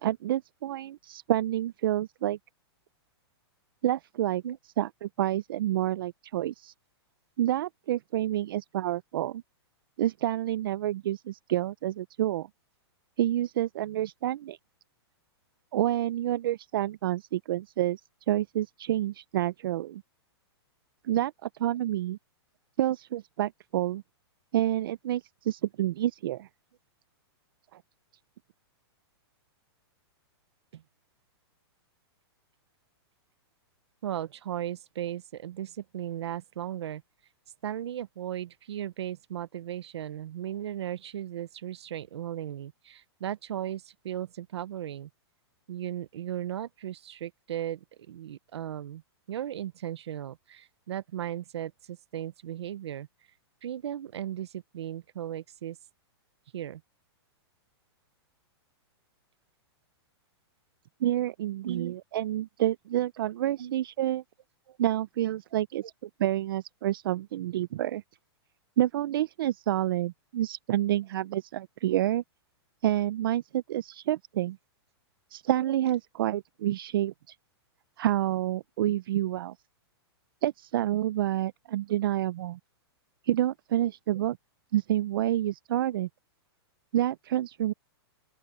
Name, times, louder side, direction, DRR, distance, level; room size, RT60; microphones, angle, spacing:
voice 1, 0.0-2.4 3.8-4.4 4.8-6.7 7.4-9.4 10.0-12.5 13.2-14.6 15.7-18.0 18.3-20.0 21.0-22.2 22.8-24.0 24.5-26.5 61.0-64.2 64.8-68.0 68.8-72.2 72.8-74.6 75.3-77.4 78.0-79.5 80.4-82.6 83.2-84.4 84.7-86.1 86.9-87.7, right 13 dB, 55° right, 0.4 m, -28 dB
voice 2, 34.0-37.0 37.6-45.1 45.7-49.0 49.3-53.1 53.6-55.8 56.5-56.8 61.6-62.0 63.6-63.7 64.7-64.8, right 11 dB, 85° right, 0.8 m, -36 dB
open air
hypercardioid pair, 165°, 14 cm